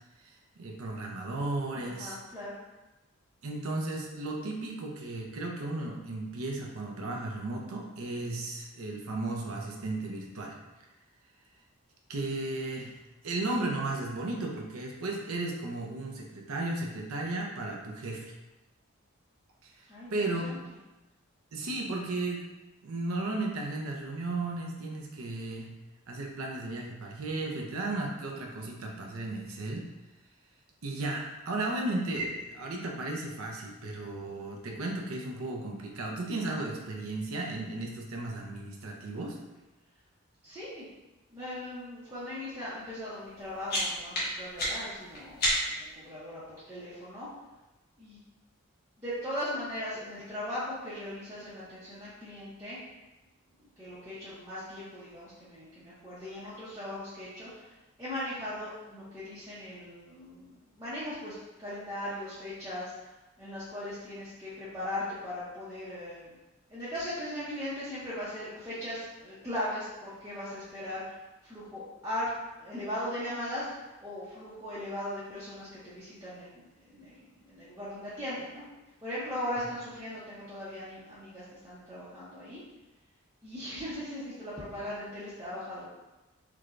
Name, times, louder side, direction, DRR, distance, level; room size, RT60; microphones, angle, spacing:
voice 1, 0.2-2.2 3.4-10.5 12.1-13.0 13.2-18.3 19.8-19.9 20.1-20.5 21.5-22.5 22.8-25.7 26.1-29.9 30.8-39.4, right 2 dB, 80° right, 0 dB, 0.6 m, -35 dB
voice 2, 1.7-2.6 19.9-20.6 40.4-40.8 41.3-45.4 45.7-47.3 48.0-48.2 49.0-52.8 53.8-57.7 58.0-63.1 63.4-66.3 66.7-72.3 72.6-78.7 79.0-82.6 83.4-85.9, left 1 dB, 15° right, -13 dB, 0.7 m, -39 dB
sound 1, 43.2-45.9, equal, 45° left, 1.1 m, -32 dB
4.7 x 2.2 x 2.5 m, 1.0 s
head